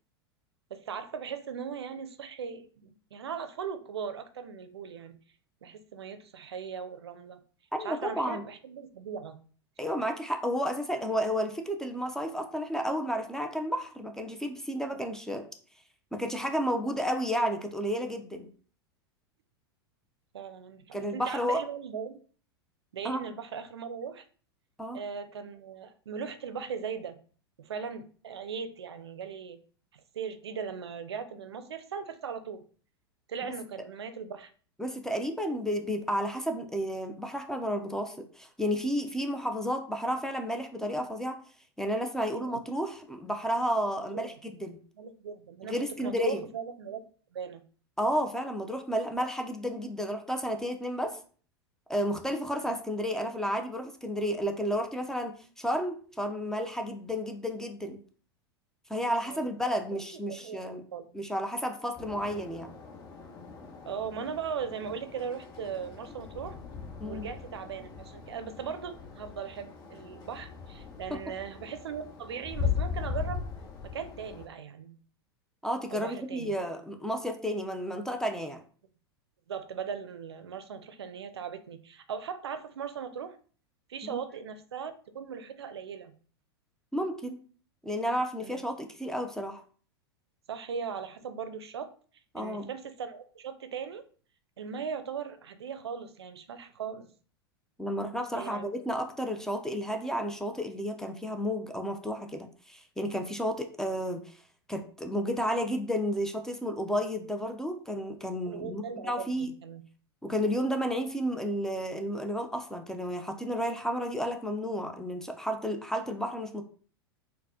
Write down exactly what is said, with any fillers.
بس عارفة باحس إن هو يعني صحّي يعني على الأطفال والكبار أكتر من البول يعني، باحس مَيّته صحّية والرملة، مش أيوه عارفة أنا باحب طبعًا. باحب الطبيعة. أيوه معاكِ حق، وهو أساسًا هو هو الفكرة المصايف أصلًا إحنا أول ما عرفناها كان بحر، ما كانش في البيسين ده ما كانش ما كانش حاجة موجودة أوي يعني، كانت قليلة جدًا. فعلًا عندِك حق، كان بس أنتِ البحر عارفة إيه بقى هو اللي ضايقني؟ ضايقني من آه. البحر آخر مرّة رُحت، آه. آآ كان ملوحة البحر زايدة، وفعلًا عييت يعني جالي حساسية شديدة لمّا رجعت من المصيف السنة اللي فاتت على طول، طلع إنه بس كانت من مَيّة البحر. بس تقريبًا ب بيبقى على حسب آآ بحر أحمر والّا المتوسط؟ يعني في في محافظات بحرها فعلًا مالح بطريقة فظيعة، يعني أنا أسمع يقولوا مطروح بحرها مالح جدًا، مالح جدًا، أنا غير كنت في مطروح إسكندرية. وفعلًا تعبانة. آه فعلًا مطروح مال مالحة جدًا، جدًا، أنا رُحتها سنتين اتنين بس، آآ مختلفة خالص عن إسكندرية، أنا في العادي باروح إسكندرية، لكن لو رُحتِ مثلًا شرم، شرم مالحة جدًا، جدًا، جدًا، فهي على حسب إمم، البلد مش مش خالص. مش على حسب فصل معين يعني. آه، ما أنا بقى زي ما باقول لِك كده رُحت مرسى مطروح إمم. ورجعت تعبانة، فعشان كده بس برضه هافضل أحب البحر، لإن باحس إن هو طبيعي، بس ممكن أجرّب مكان تاني بقى يعني، آه أو تجربي بحر تروحي تاني. م مصيف تاني من منطقة تانية يعني. بالضبط، بدل مرسى مطروح لإن هي تعبتني، أو حتى عارفة في مرسى مطروح في إمم. شواطئ نفسها تكون ملوحتها قليلة. ممكن، لإن أنا أعرف إن فيها إمم. شواطئ كتير أوي بصراحة. صح، هي على حسب برضه الشط، يعني في آه. نفس السنة رُحت شط تاني المَيّة يعتبر عادية خالص، يعني مش مالحة خالص. لمّا رُحناها بصراحة فأنا عجبتنا أكتر الشواطئ الهادية عن الشواطئ اللي هي كان فيها موج أو مفتوحة كده، يعني كان في شواطئ آآ كانت موجتها عالية جدًا زي شاطئ اسمه الأوبايد ده برضه، كان كان الغوص ده الموج اللي بتاعه عجبني فيه كمان. وكان اليوم ده مانعين فيه الم ال الم العوم أصلًا، كانوا حاطين الراية الحمرا دي وقال لك ممنوع إن ش حارة ال حالة البحر مش مت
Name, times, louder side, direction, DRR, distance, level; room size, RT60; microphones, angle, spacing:
voice 1, 0.7-5.2 5.6-7.4 7.8-9.4 9.9-10.1 20.3-22.2 22.9-24.2 24.9-27.2 27.6-29.6 29.9-32.6 33.3-34.5 42.3-42.6 44.1-44.4 45.0-47.0 47.3-47.6 59.2-59.5 59.9-60.0 60.3-60.6 60.9-61.1 63.9-66.6 67.0-73.4 73.8-75.0 75.9-76.5 79.5-83.4 83.9-86.1 88.4-88.6 90.5-91.9 92.3-94.0 94.6-97.1 98.4-98.7 108.5-109.8, right 6 dB, 85° right, 10 dB, 0.4 m, -39 dB
voice 2, 7.7-8.4 9.8-15.5 16.1-18.5 20.9-21.6 23.0-23.2 24.8-25.0 34.8-41.4 41.8-44.8 45.6-46.4 48.0-51.2 51.9-58.0 58.9-60.8 61.1-62.7 67.0-67.3 71.1-71.2 75.6-78.6 84.0-84.2 86.9-87.4 87.8-89.6 92.3-92.7 97.8-104.3 104.7-108.8 109.1-109.5 110.2-116.6, equal, 5° left, 5 dB, 0.5 m, -32 dB
sound 1, 61.9-74.4, left 6 dB, 30° left, 1.0 m, -39 dB
4.0 x 2.1 x 2.7 m, 0.42 s
hypercardioid pair, 95°, 13 cm